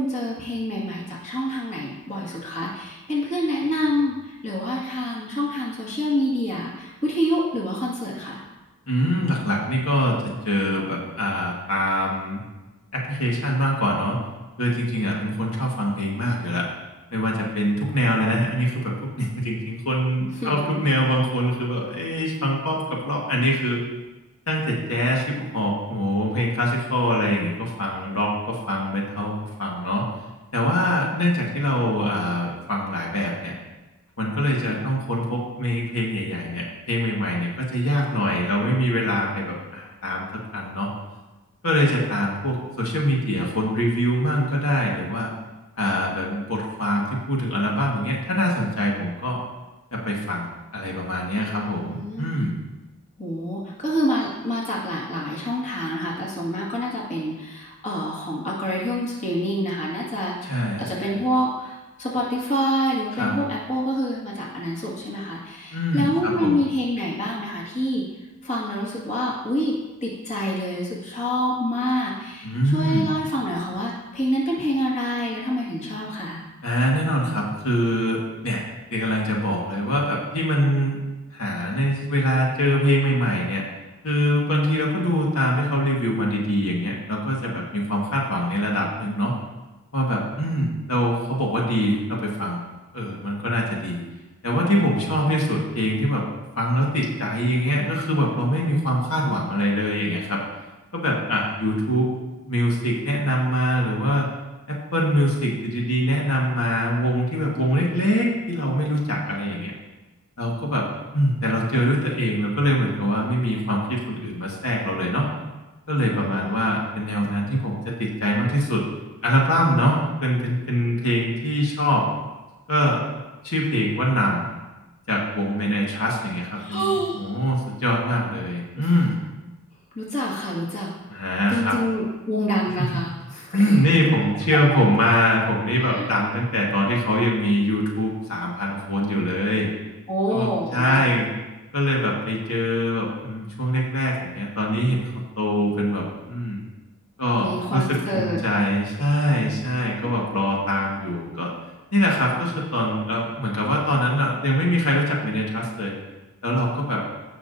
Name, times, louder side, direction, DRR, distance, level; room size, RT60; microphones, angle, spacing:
voice 1, 0.0-8.4 20.4-20.8 51.4-52.4 53.2-68.0 68.4-69.8 70.0-76.4 116.1-116.7 126.6-127.3 128.8-128.9 129.9-130.9 131.5-133.8 134.5-134.6 135.8-136.1 140.1-141.0 147.4-148.4 150.0-150.1, equal, 35° left, -4 dB, 2.0 m, -27 dB
voice 2, 8.9-10.2 10.4-12.4 12.9-14.2 14.6-16.6 17.1-23.8 24.5-30.0 30.5-33.5 34.2-40.9 41.6-45.3 45.8-49.4 49.9-52.5 60.4-61.2 63.1-63.3 65.7-66.6 72.4-73.0 76.6-78.6 78.9-81.0 81.3-83.6 84.0-89.3 89.9-92.6 92.9-94.0 94.4-96.2 96.6-100.4 100.9-102.1 102.4-104.3 104.7-109.7 110.4-110.9 111.1-115.3 115.9-118.8 119.2-122.1 122.7-123.0 123.4-124.4 125.1-129.2 131.1-131.8 133.5-139.7 140.3-141.3 141.7-145.0 145.4-146.6 147.2-151.5 151.9-155.9 156.4-157.0, equal, 85° left, -2 dB, 1.7 m, -23 dB
16.0 x 5.8 x 2.7 m, 1.1 s
head